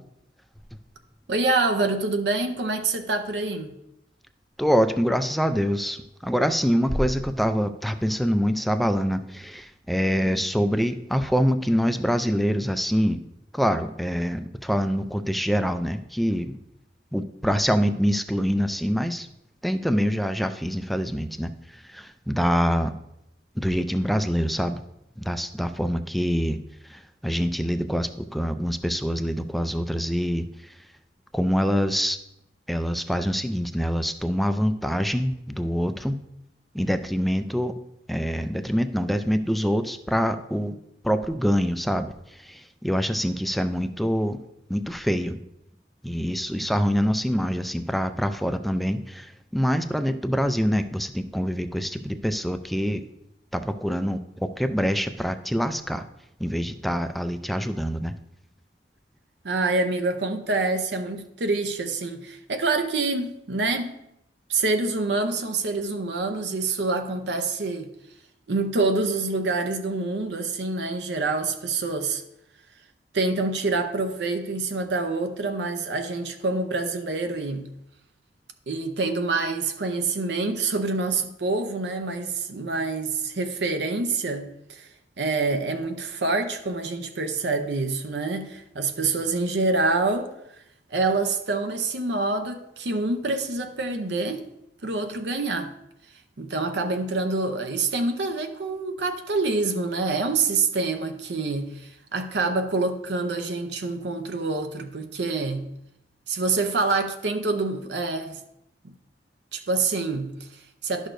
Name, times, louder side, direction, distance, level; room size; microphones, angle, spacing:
voice 1, 1.3-3.7 59.4-64.0 64.5-67.9 68.5-72.2 73.1-77.7 78.7-84.9 85.2-90.6 90.9-94.4 94.8-95.7 96.4-105.7 106.3-108.4 108.8-108.9 109.5-111.1, right 3 dB, 70° right, 0.6 m, -26 dB
voice 2, 4.6-13.2 13.5-16.6 17.1-19.3 19.6-22.9 23.6-24.8 25.2-26.6 26.8-30.8 31.3-32.2 32.7-36.2 36.7-37.8 38.1-40.8 41.0-44.4 44.7-45.4 46.0-53.0 53.5-56.0 56.4-58.1, equal, ahead, 0.3 m, -25 dB
11.0 x 6.4 x 2.5 m
head